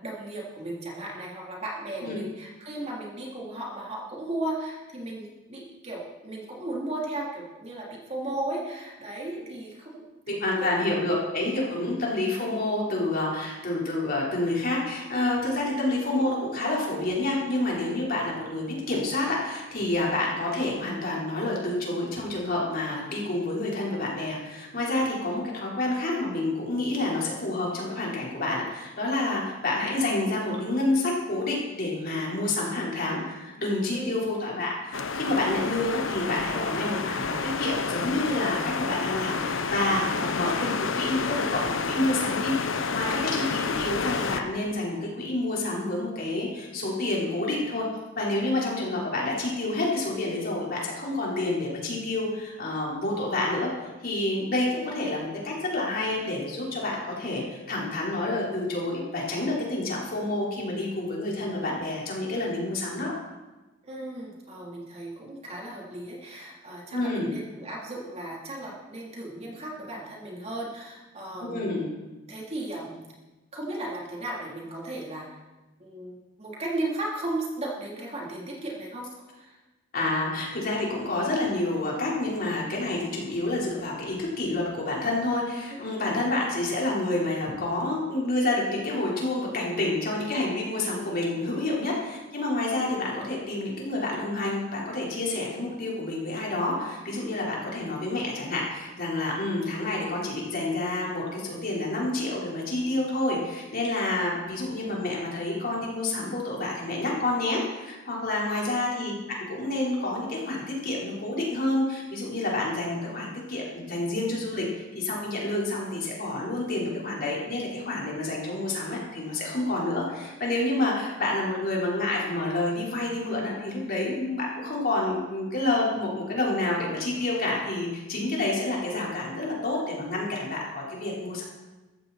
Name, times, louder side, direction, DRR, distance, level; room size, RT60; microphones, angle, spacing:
voice 1, 0.0-10.7 15.5-15.6 18.0-18.2 33.9-34.2 63.8-71.9 72.3-73.0 73.5-75.3 75.8-79.6 85.7-85.8 108.5-108.7, right 1 dB, 35° right, -3 dB, 3.5 m, -35 dB
voice 2, 10.3-47.9 48.1-63.1 66.9-67.3 71.5-71.9 79.9-109.2 109.5-131.4, left 2 dB, 50° left, -4 dB, 4.5 m, -28 dB
sound 1, 34.9-44.4, left 5 dB, 75° left, 0.9 m, -30 dB
15.0 x 14.0 x 4.4 m, 1.1 s
head